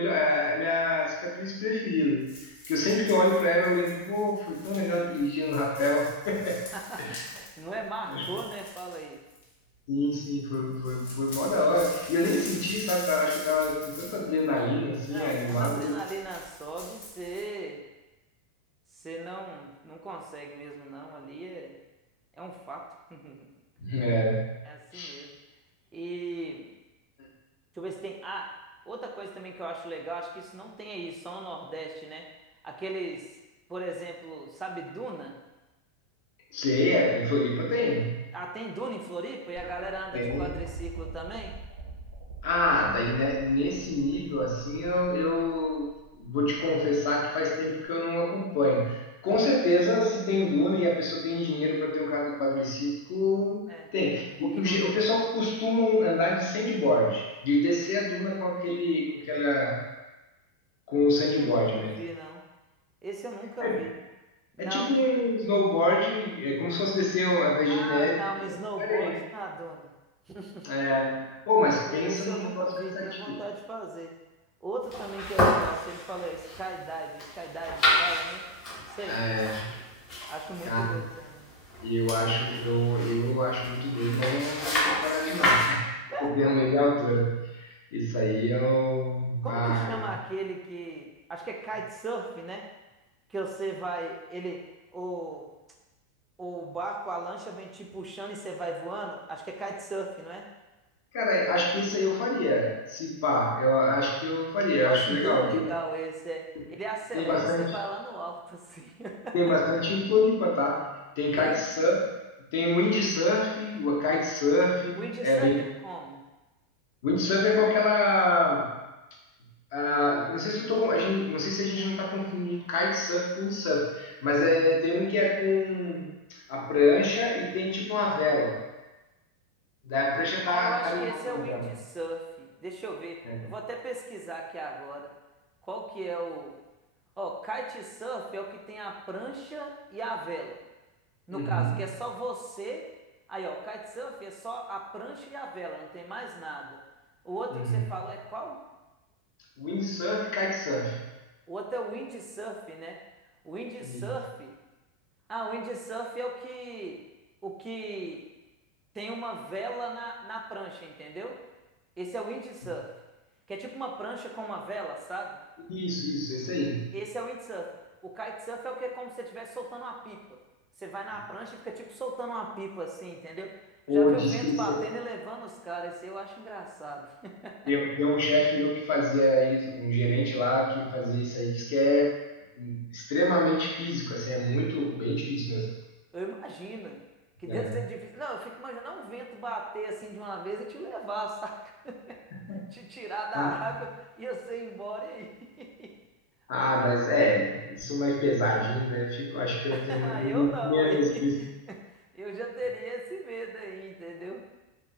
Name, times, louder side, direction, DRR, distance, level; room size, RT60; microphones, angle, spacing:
voice 1, 0.0-6.7 7.0-7.2 8.1-8.3 9.9-15.9 23.8-24.6 24.9-25.1 36.5-38.3 40.1-40.5 42.4-45.9 46.2-53.6 53.9-59.8 60.9-61.9 63.6-63.8 64.6-68.5 68.8-69.2 70.6-72.7 72.9-73.4 79.1-79.8 80.7-81.0 81.8-86.0 86.2-90.1 101.1-105.7 107.1-107.8 109.3-112.0 112.5-115.6 117.0-118.7 119.7-128.6 129.8-131.0 131.3-131.7 133.3-133.4 141.3-141.8 147.5-147.8 149.6-151.0 153.8-154.1 165.7-166.9 173.9-174.8 177.7-182.1 182.6-185.7 187.5-187.8 192.3-192.8 193.3-193.6 196.5-201.4, left 1 dB, 55° left, -1 dB, 0.6 m, -26 dB
sound 1, 2.2-9.8 10.1-10.3 10.5-17.4, left 2 dB, 80° left, 0.9 m, -45 dB
voice 2, 6.7-9.2 15.1-17.8 18.9-21.8 22.4-23.5 24.6-25.4 25.9-26.7 27.7-28.5 28.9-32.3 32.6-33.3 33.7-35.4 38.3-41.5 53.7-53.9 54.6-54.8 61.4-62.4 63.0-63.9 64.6-65.0 67.7-69.9 70.3-70.7 71.7-74.1 74.6-78.4 78.7-79.2 80.3-81.5 86.1-86.3 89.4-92.6 93.3-94.6 94.9-95.5 96.4-100.5 104.8-109.4 111.4-111.6 115.0-115.5 115.8-116.2 130.5-135.1 135.6-136.6 137.2-140.6 141.3-142.8 143.3-146.8 147.2-148.6 151.5-153.0 153.4-154.5 155.3-157.0 157.4-158.2 158.9-161.4 162.0-162.9 163.5-165.4 166.9-167.7 168.0-170.4 170.8-173.6 173.9-177.6 186.1-187.0 187.4-192.2 192.7-195.9 196.6-196.9 199.7-204.4, right 2 dB, 10° right, 0 dB, 0.3 m, -37 dB
sound 2, 39.6-46.7 47.9-48.0, right 4 dB, 90° right, 0.5 m, -43 dB
sound 3, 74.8-85.7, left 1 dB, 20° left, 0.7 m, -30 dB
2.9 x 2.2 x 2.6 m, 1.1 s
supercardioid pair, 165°, 0 cm